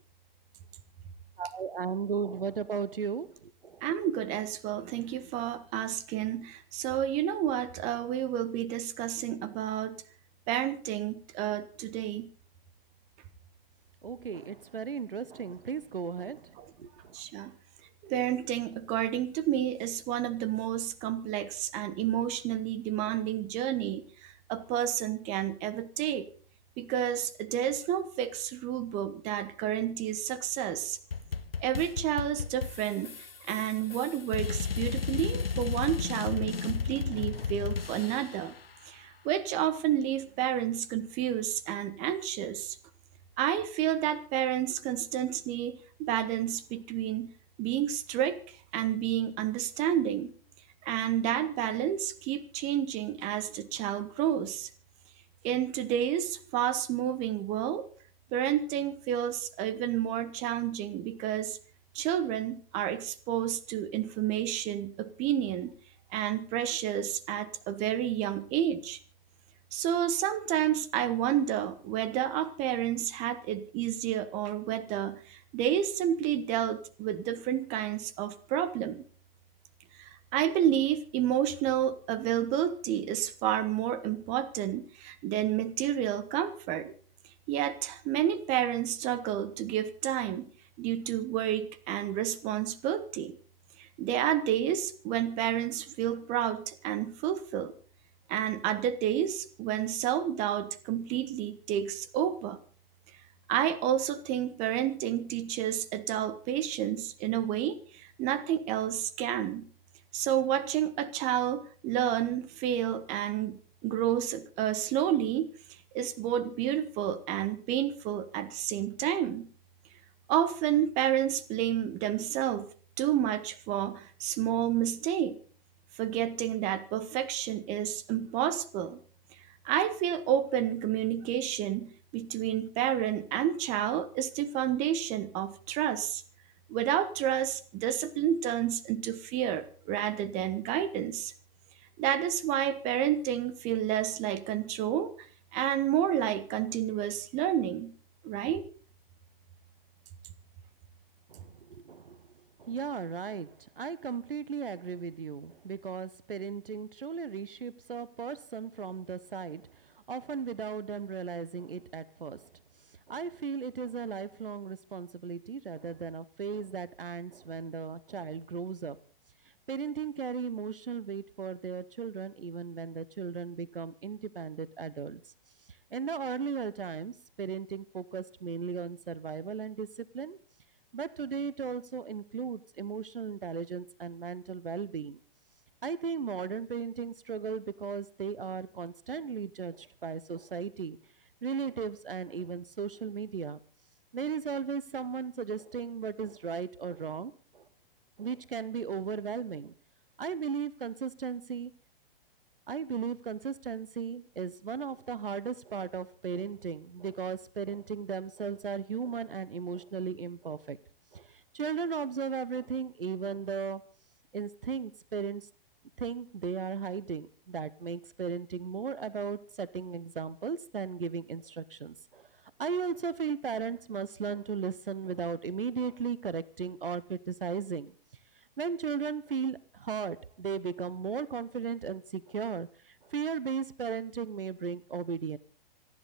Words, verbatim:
I'm good. What about you? I'm good as well. Thank you for asking. So, you know what? Uh, we will be discussing about parenting uh, today. Okay, it's very interesting. Please go ahead. Sure. Parenting, according to me, is one of the most complex and emotionally demanding journey a person can ever take because there is no fixed rule book that guarantees success. Every child is different, and what works beautifully for one child may completely fail for another, which often leave parents confused and anxious. I feel that parents constantly balance between being strict and being understanding, and that balance keeps changing as the child grows. In today's fast moving world, parenting feels even more challenging because children are exposed to information, opinion, and pressures at a very young age. So sometimes I wonder whether our parents had it easier or whether they simply dealt with different kinds of problems. I believe emotional availability is far more important than material comfort. Yet, many parents struggle to give time due to work and responsibility. There are days when parents feel proud and fulfilled, and other days when self doubt completely takes over. I also think parenting teaches adult patience in a way nothing else can. So, watching a child learn, fail, and grow s- uh, slowly is both beautiful and painful at the same time. Often, parents blame themselves too much for small mistakes, forgetting that perfection is impossible. I feel open communication between parent and child is the foundation of trust. Without trust, discipline turns into fear rather than guidance. That is why parenting feels less like control and more like continuous learning, right? Yeah, right. I completely agree with you because parenting truly reshapes a person from the side, often without them realizing it at first. I feel it is a lifelong responsibility rather than a phase that ends when the child grows up. Parenting carry emotional weight for their children even when the children become independent adults. In the earlier times, parenting focused mainly on survival and discipline, but today it also includes emotional intelligence and mental well being. I think modern parenting struggle because they are constantly judged by society, relatives, and even social media. There is always someone suggesting what is right or wrong, which can be overwhelming. I believe consistency I believe consistency is one of the hardest part of parenting because parenting themselves are human and emotionally imperfect. Children observe everything, even the instincts parents think they are hiding. That makes parenting more about setting examples than giving instructions. I also feel parents must learn to listen without immediately correcting or criticizing. When children feel hurt, they become more confident and secure. Fear based parenting may bring obedience.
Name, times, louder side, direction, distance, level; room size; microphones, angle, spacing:
voice 1, 1.4-3.8 14.0-17.2 151.3-152.2 152.6-159.8 160.1-162.5 163.1-169.0 169.7-175.2 175.9-179.9 180.1-180.4 180.9-185.2 185.8-191.0 191.4-193.6 194.1-197.6 198.2-199.7 200.2-201.7 202.7-210.8 211.1-213.8 214.3-215.5 216.0-222.3 222.6-227.9 228.6-235.4, right 6 dB, 70° right, 0.8 m, -36 dB
voice 2, 3.8-10.0 10.5-12.3 16.6-16.7 17.1-17.5 18.0-26.3 26.8-31.0 31.6-33.1 33.5-38.5 38.9-42.8 43.4-48.4 48.7-50.3 50.8-54.7 55.4-57.9 58.3-61.6 61.9-65.7 66.1-69.0 69.7-79.0 80.0-86.9 87.5-90.5 90.8-93.4 93.8-97.7 98.3-102.6 103.5-109.7 110.1-115.5 115.9-119.5 120.3-122.7 123.0-125.4 126.0-129.0 129.6-136.2 136.7-141.3 142.0-145.1 145.5-147.9 148.2-148.6, right 11 dB, 25° right, 1.1 m, -30 dB
sound 1, 31.1-38.5, left 5 dB, 80° left, 0.8 m, -33 dB
27.0 x 10.5 x 4.1 m
figure-of-eight pair, 115°, 29 cm